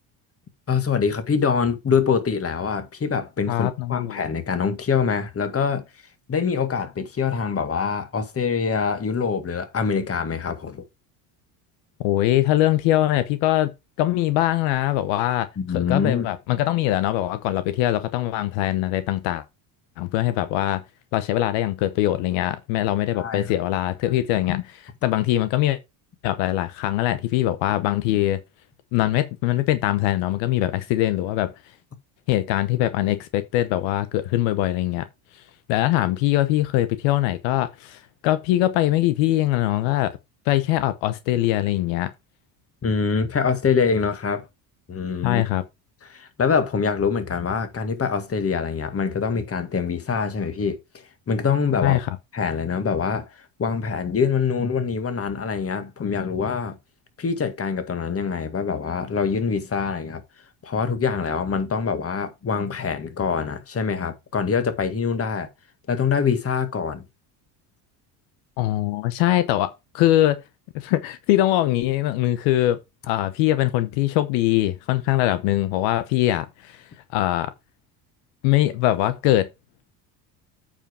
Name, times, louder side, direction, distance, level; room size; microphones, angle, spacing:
voice 1, 0.7-5.9 6.3-10.8 15.6-16.3 23.1-23.5 42.8-44.5 44.9-45.4 46.1-52.0 52.3-56.8 57.2-60.2 60.6-65.5 65.9-67.1, left 6 dB, 30° left, 2.0 m, -24 dB
voice 2, 3.5-4.2 12.0-13.7 14.0-15.5 15.7-19.4 20.0-20.8 21.1-25.8 26.2-28.4 28.9-31.5 32.3-35.1 35.3-35.4 35.7-40.1 40.5-42.1 45.2-45.6 51.8-52.1 68.6-70.4 70.7-72.8 73.1-77.5 78.4-79.5, left 14 dB, 75° left, 1.0 m, -22 dB
8.7 x 5.2 x 4.8 m
supercardioid pair, 95°, 46 cm